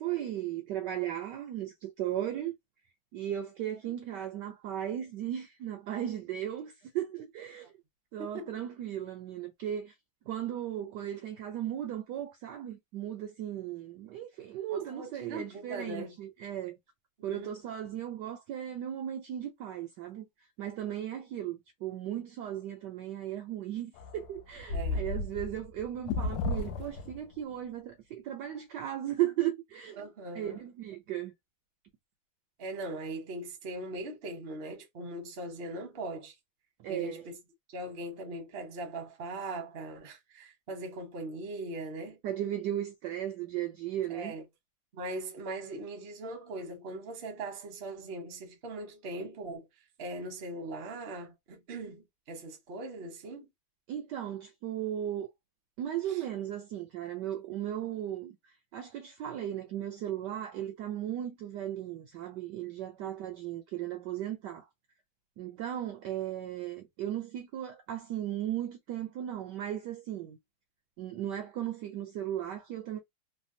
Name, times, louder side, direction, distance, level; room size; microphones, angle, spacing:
voice 1, 0.0-2.6 3.1-7.7 8.1-9.9 10.3-16.8 17.2-20.2 20.6-30.0 30.3-31.3 36.8-37.2 42.2-44.3 53.9-55.3 55.8-64.7 65.4-70.4 71.0-73.0, right 11 dB, 75° right, 1.0 m, -36 dB
voice 2, 8.2-8.5 14.7-16.2 17.3-17.5 24.7-25.1 30.0-30.6 32.6-36.3 36.9-37.4 37.7-42.2 44.1-44.4 44.9-49.7 50.0-53.5 63.0-63.3, right 2 dB, 50° right, 0.7 m, -40 dB
sound 1, 24.0-27.4, left 3 dB, 75° left, 1.1 m, -34 dB
3.3 x 2.1 x 2.6 m
omnidirectional pair, 2.3 m